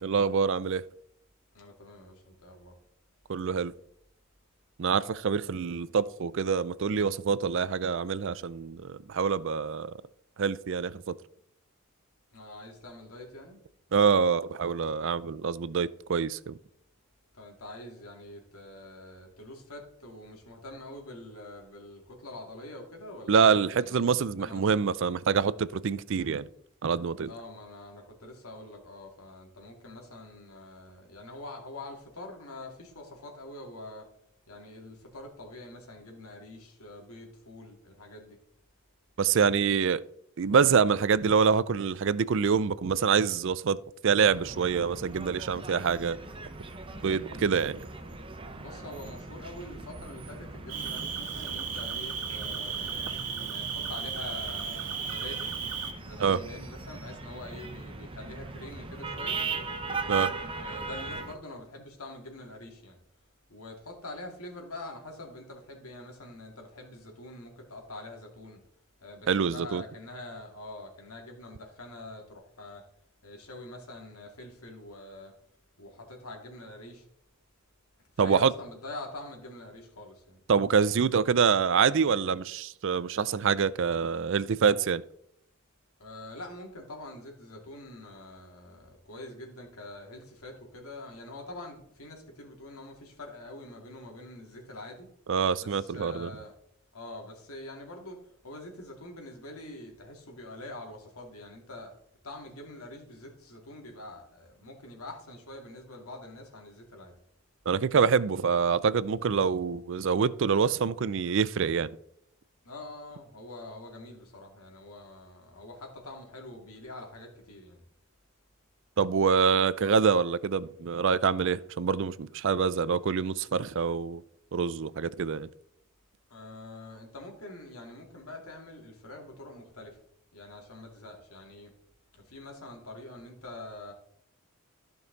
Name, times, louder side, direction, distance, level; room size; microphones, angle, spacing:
voice 1, 0.0-0.8 3.3-3.7 4.8-9.9 10.4-11.2 13.9-16.6 23.3-26.5 26.8-27.3 39.2-40.0 40.4-43.8 44.0-46.2 47.0-47.8 56.2-56.4 60.1-60.3 69.3-69.8 78.2-78.5 80.5-85.0 95.3-96.3 107.7-111.9 119.0-124.2 124.5-125.5, right 6 dB, 55° right, 0.4 m, -26 dB
voice 2, 1.5-2.8 12.3-13.6 17.3-24.7 27.2-34.1 34.5-38.4 47.3-47.5 48.5-55.5 56.0-59.4 60.6-63.0 63.5-68.6 69.0-72.8 73.2-75.3 75.8-77.1 78.2-80.4 86.0-95.1 95.6-96.5 96.9-102.0 102.2-107.1 112.6-117.8 126.3-130.0 130.3-131.7 132.1-133.9, left 1 dB, 75° left, 2.5 m, -45 dB
sound 1, 44.2-61.3, right 3 dB, 25° right, 0.7 m, -39 dB
Cricket, 50.7-55.9, right 6 dB, 90° right, 1.4 m, -35 dB
14.0 x 5.4 x 4.0 m
head